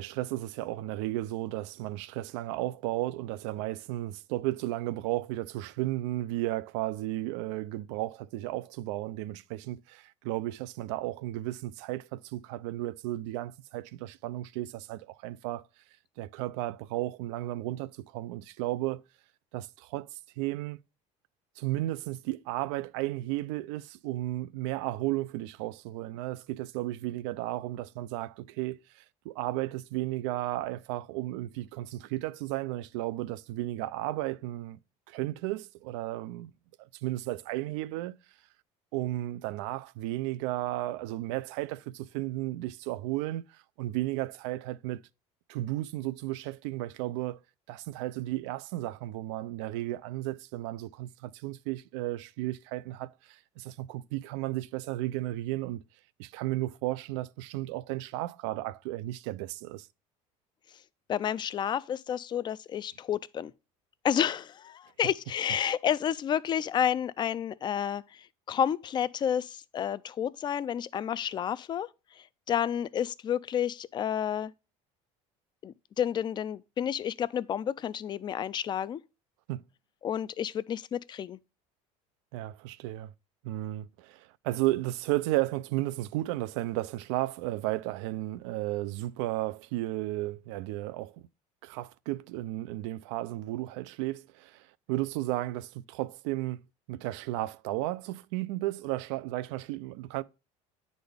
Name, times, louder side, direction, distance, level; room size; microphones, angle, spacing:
voice 1, 0.0-15.7 16.2-19.0 19.5-20.8 21.6-34.8 35.1-36.5 36.8-38.2 38.9-45.0 45.5-47.4 47.7-55.8 56.2-59.9 79.5-79.6 82.3-83.1 83.4-91.3 91.6-96.6 96.9-100.2, right 16 dB, 90° right, 0.4 m, -34 dB
voice 2, 61.1-63.5 64.0-71.9 72.1-74.5 75.6-79.0 80.0-81.4, left 9 dB, 30° left, 0.3 m, -30 dB
9.4 x 4.1 x 3.3 m
cardioid pair, 120°, 15 cm